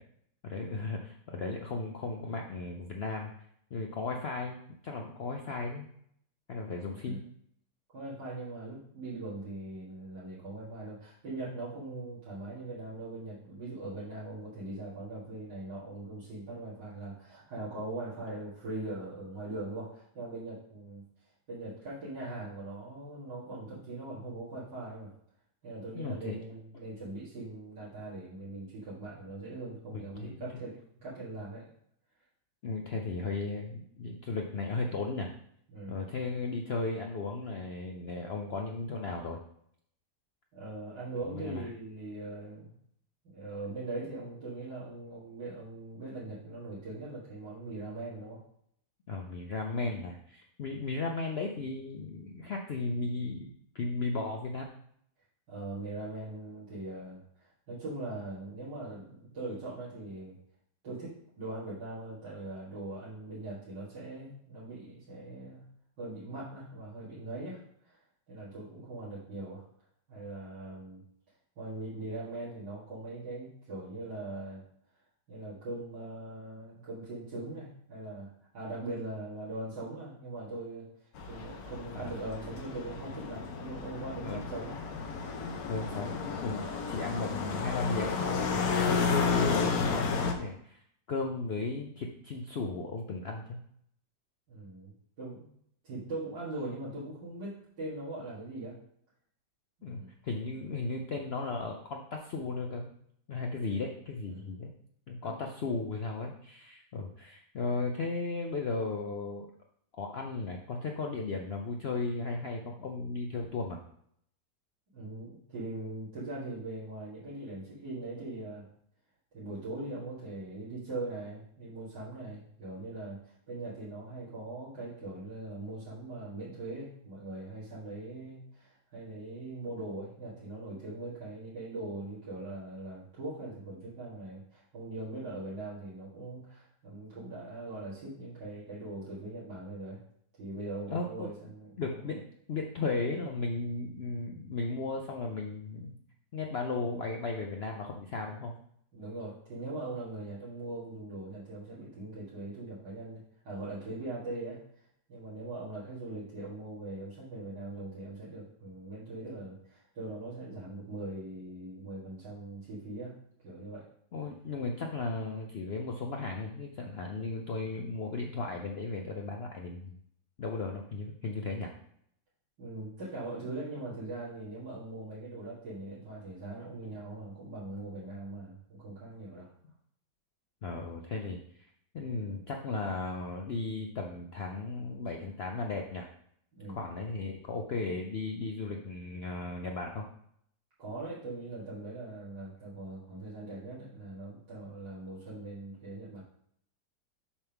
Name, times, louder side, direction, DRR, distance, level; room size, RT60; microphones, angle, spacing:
voice 1, 0.4-3.3 3.7-4.6 4.8-5.9 6.5-7.2 26.0-26.4 29.9-30.3 32.6-35.3 35.9-39.4 41.3-41.6 49.1-53.5 53.7-54.7 81.9-82.1 84.2-84.4 85.7-86.6 86.9-90.8 91.1-93.6 99.8-102.9 103.3-104.7 105.1-109.5 110.0-113.8 140.9-141.3 141.8-142.2 142.5-145.9 146.3-148.6 164.1-170.0 170.4-171.7 180.6-181.7 181.9-186.1 186.7-190.1, left 3 dB, 85° left, 2 dB, 0.5 m, -35 dB
voice 2, 7.9-21.0 21.5-25.1 25.6-30.8 31.0-31.7 35.7-36.0 40.5-42.7 43.3-48.4 55.5-60.3 60.8-65.6 66.0-67.6 67.8-68.0 68.3-69.6 70.1-71.0 71.6-74.6 75.3-80.9 81.2-84.8 94.5-95.5 95.8-98.8 99.8-100.1 104.3-104.5 105.2-105.3 114.9-118.7 119.3-140.0 140.4-142.0 148.9-154.6 155.1-163.1 163.4-163.8 172.6-179.5 186.5-186.8 190.8-196.2, right 2 dB, 90° right, -10 dB, 2.6 m, -41 dB
sound 1, 81.1-90.3, left 5 dB, 65° left, 1.2 m, -32 dB
7.1 x 3.5 x 5.8 m, 0.68 s
omnidirectional pair, 1.9 m